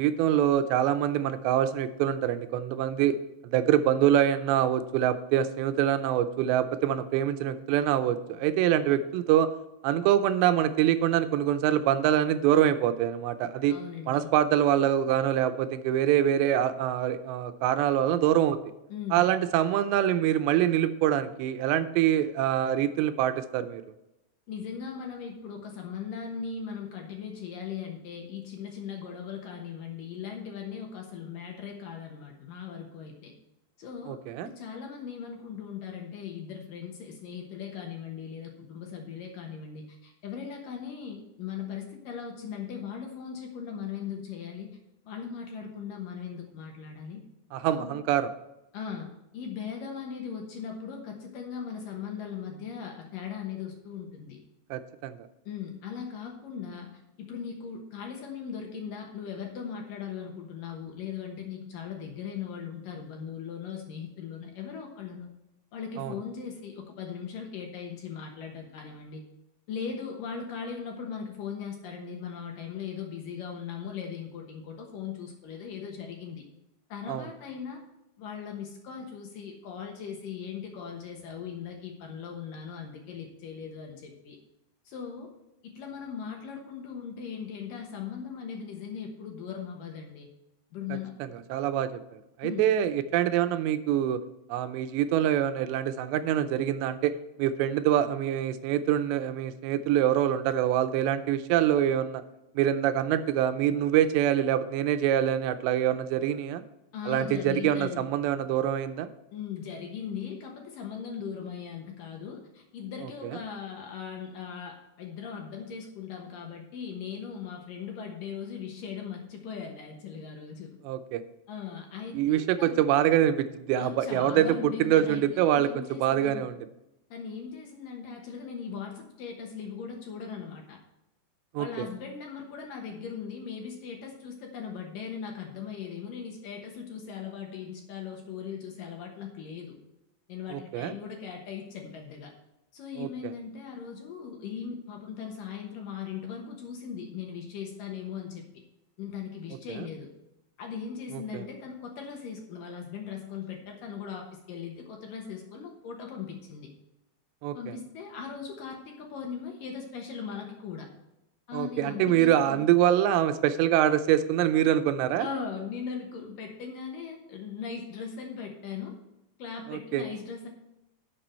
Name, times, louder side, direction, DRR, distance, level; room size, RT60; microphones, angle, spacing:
voice 1, 0.0-3.2 3.5-9.5 9.8-13.8 14.1-18.6 19.1-23.8 34.1-34.5 47.5-48.3 54.7-55.2 66.0-66.1 77.1-77.3 91.5-91.9 92.4-94.2 94.5-97.1 97.4-102.2 102.6-106.6 107.1-109.1 120.8-121.2 122.1-124.5 124.8-126.5 131.5-131.9 140.5-140.9 143.0-143.1 149.7-149.9 151.1-151.4 157.4-157.6 161.5-165.3 169.7-170.0, right 11 dB, 90° right, 10 dB, 2.9 m, -25 dB
voice 2, 13.7-14.3 18.9-19.3 24.5-33.3 33.8-44.8 45.1-47.2 47.7-48.0 48.7-54.4 55.5-56.9 57.2-65.3 65.7-69.2 69.7-76.4 76.9-77.8 78.2-84.4 84.9-85.3 85.6-90.3 90.7-91.1 92.4-92.7 106.9-108.1 109.3-120.7 121.5-122.8 123.8-126.5 127.1-130.8 131.6-139.8 140.3-142.3 142.7-148.4 149.0-150.1 150.6-156.7 157.5-160.9 161.5-162.6 165.2-169.0 169.4-170.5, left 7 dB, 65° left, 1 dB, 2.4 m, -39 dB
11.5 x 6.9 x 4.3 m, 0.91 s
omnidirectional pair, 5.0 m